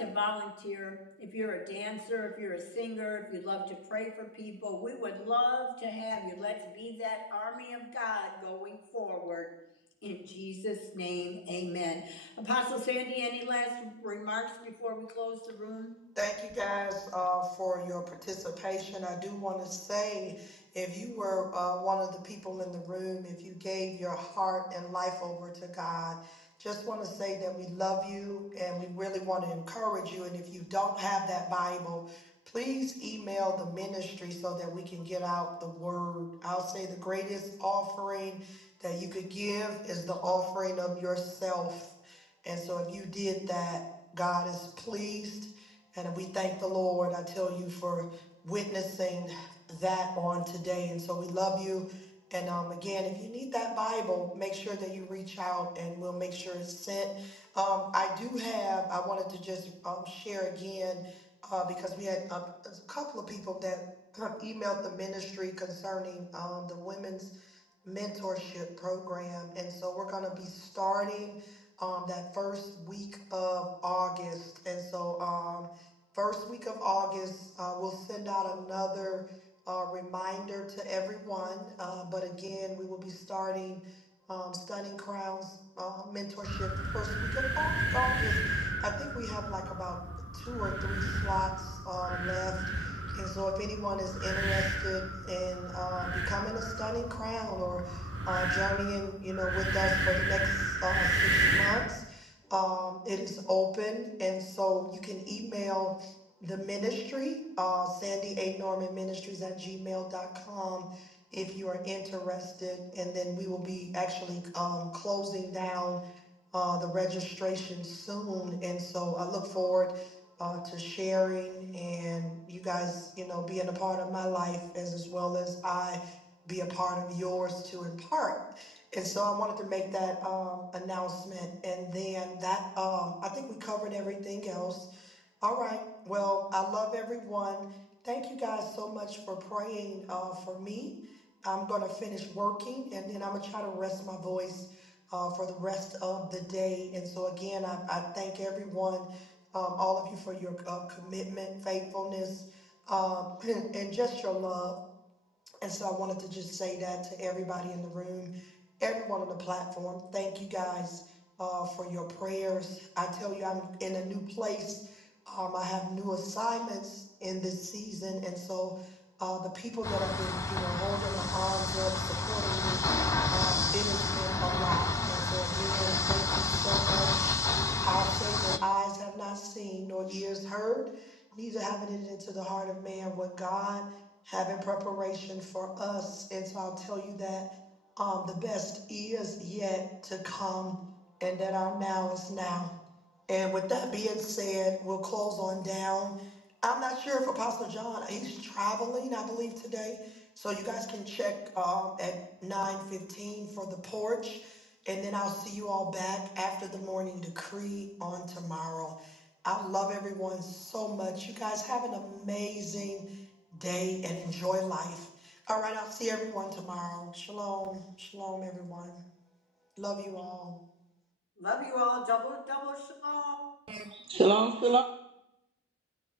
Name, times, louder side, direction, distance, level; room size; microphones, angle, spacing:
voice 1, 0.0-9.5 10.0-16.0 221.4-223.4, left 2 dB, 75° left, 3.5 m, -35 dB
voice 2, 16.2-32.2 32.5-43.8 44.1-63.8 64.1-67.6 67.8-75.9 76.1-79.2 79.7-84.0 84.3-90.0 90.3-116.1 116.5-126.2 126.4-137.7 138.0-140.9 141.4-154.8 155.6-158.5 158.8-161.0 161.4-183.8 184.2-187.5 188.0-190.8 191.2-192.7 193.3-196.3 196.6-213.2 213.5-219.0 219.8-220.6, equal, ahead, 3.3 m, -35 dB
sound 1, 86.4-101.9, right 1 dB, 70° right, 4.6 m, -33 dB
tube radio shortwave longwave noise interference dead air, 169.8-178.6, left 3 dB, 15° left, 0.6 m, -30 dB
voice 3, 223.7-224.8, right 3 dB, 30° right, 0.5 m, -26 dB
22.0 x 14.5 x 4.2 m
head